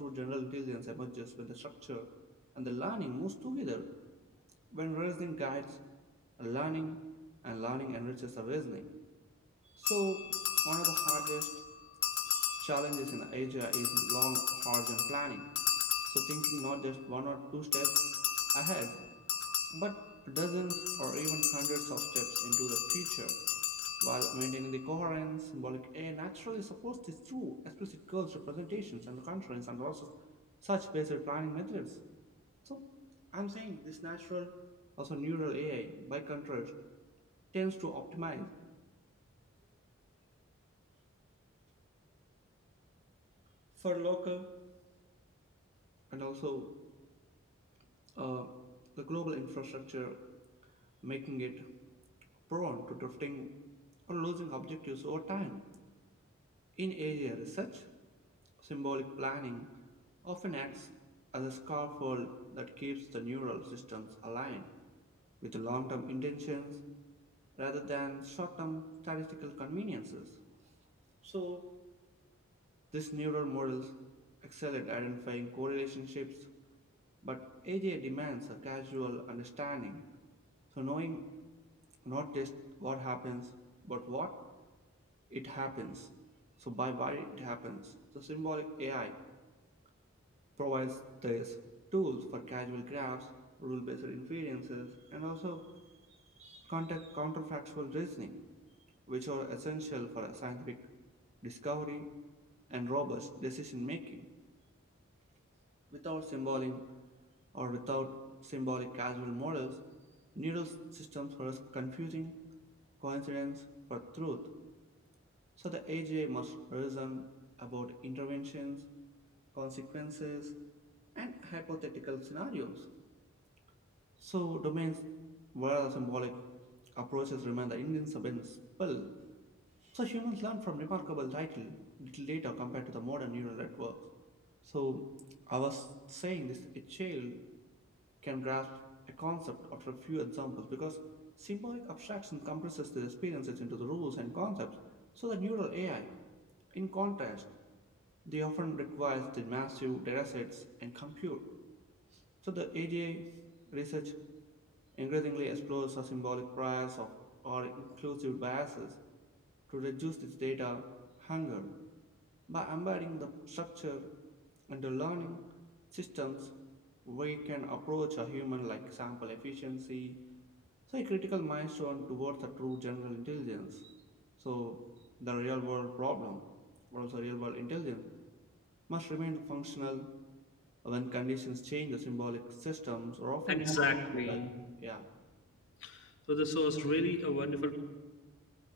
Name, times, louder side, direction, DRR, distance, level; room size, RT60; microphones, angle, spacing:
voice 1, 0.0-2.1 2.6-3.9 4.7-5.8 6.4-7.0 7.4-8.9 9.7-11.5 12.3-15.5 16.1-17.9 18.5-19.0 19.7-20.0 20.3-23.4 24.0-30.1 30.6-32.0 32.7-32.8 33.3-34.5 35.0-36.7 37.5-38.5 43.8-44.5 46.1-46.7 48.2-48.5 49.0-50.2 51.0-51.7 52.5-53.5 54.1-55.6 56.8-57.9 58.6-59.7 60.2-60.9 61.3-64.7 65.4-66.8 67.6-70.3 71.2-71.6 72.9-73.9 74.4-76.3 77.2-80.0 80.8-81.2 82.0-82.5 82.8-83.5 83.8-84.4 85.3-86.1 86.6-89.1 90.6-91.6 91.9-93.3 93.6-95.7 96.4-98.4 99.1-100.8 101.4-102.1 102.7-104.3 105.9-106.8 107.5-108.1 108.4-109.8 110.4-112.3 113.0-113.6 113.9-114.4 115.6-117.2 117.6-118.8 119.5-120.5 121.2-122.9 124.2-125.0 125.5-126.4 127.0-129.1 129.9-134.0 134.7-135.0 135.5-137.3 138.2-138.7 139.1-141.0 141.4-144.7 145.2-146.1 146.7-147.4 148.3-151.4 152.4-153.2 153.7-154.1 155.0-157.1 157.4-158.9 159.7-160.8 161.2-161.7 162.5-164.1 164.7-165.4 165.9-166.5 167.1-170.2 170.9-173.9 174.4-174.9 175.2-176.4 176.9-178.0 178.9-180.1 180.8-183.9 184.3-184.4 184.8-185.0, right 1 dB, 30° right, 5 dB, 1.9 m, -38 dB
sound 1, 9.8-13.3 13.6-17.1 17.7-25.0, left 9 dB, 90° left, 2.7 m, -35 dB
voice 2, 183.4-184.5 185.8-187.7, left 2 dB, 65° left, 2 dB, 3.1 m, -33 dB
24.5 x 19.0 x 8.8 m, 1.3 s
head